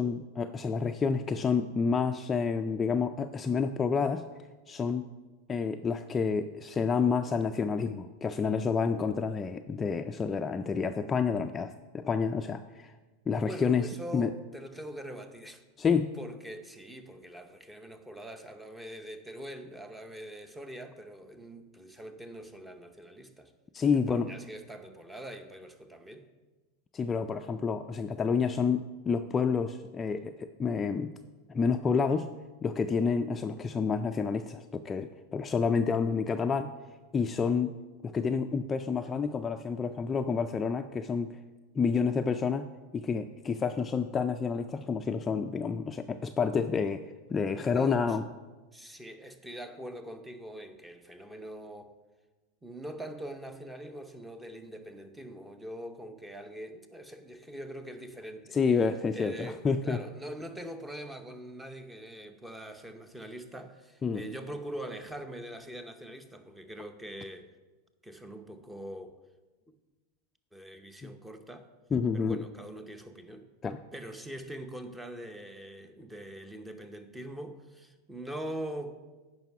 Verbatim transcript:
o sea, las regiones que son más, eh, digamos, menos pobladas son eh, las que se dan más al nacionalismo, que al final eso va en contra de, de eso de la enteridad de España, de la unidad de España, o sea, las bueno, regiones... Eso me... te lo tengo que rebatir. Sí. Porque, sí, porque las regiones menos pobladas, háblame de Teruel, háblame de Soria, pero precisamente no son las nacionalistas. Sí, bueno... Ya sigue estando poblada y el País Vasco también. Sí, pero por ejemplo, o sea, en Cataluña son los pueblos eh, eh, menos poblados los que tienen, o sea, los que son más nacionalistas, los que, los que solamente hablan en catalán y son los que tienen un peso más grande en comparación, por ejemplo, con Barcelona, que son millones de personas y que quizás no son tan nacionalistas como si lo son, digamos, no sé, es parte de, de Gerona. Sí, estoy de acuerdo contigo en que el fenómeno, no tanto del nacionalismo, sino del independentismo. Yo con que alguien... Es que yo creo que es diferente. Sí, es cierto. Eh, claro, no, no tengo problema con nadie que pueda ser nacionalista. Mm. Eh, yo procuro alejarme de las ideas nacionalistas porque creo que, que son un poco de visión corta. Mm-hmm. Pero bueno, cada uno tiene su opinión. Claro. Pero sí estoy en contra de, del independentismo. No...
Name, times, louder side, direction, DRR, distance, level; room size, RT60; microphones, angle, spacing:
voice 1, 0.0-4.3 4.7-5.1 5.5-12.9 13.3-14.3 15.8-16.2 23.7-24.3 26.9-31.1 31.5-32.3 32.6-36.7 37.1-37.8 38.0-41.4 41.8-42.7 42.9-47.0 47.3-48.2 58.5-60.0 64.0-64.2 71.0-71.1 71.9-72.4 73.6-73.8, left 5 dB, 20° left, 7 dB, 0.3 m, -29 dB
voice 2, 13.3-15.6 16.2-23.5 24.1-26.3 47.5-48.2 48.7-51.9 52.6-58.6 59.1-67.5 68.0-69.2 70.5-71.7 72.1-73.5 73.9-79.0, right 1 dB, 5° right, 8 dB, 0.8 m, -43 dB
9.1 x 5.4 x 4.7 m, 1.2 s
supercardioid pair, 120°, 0 cm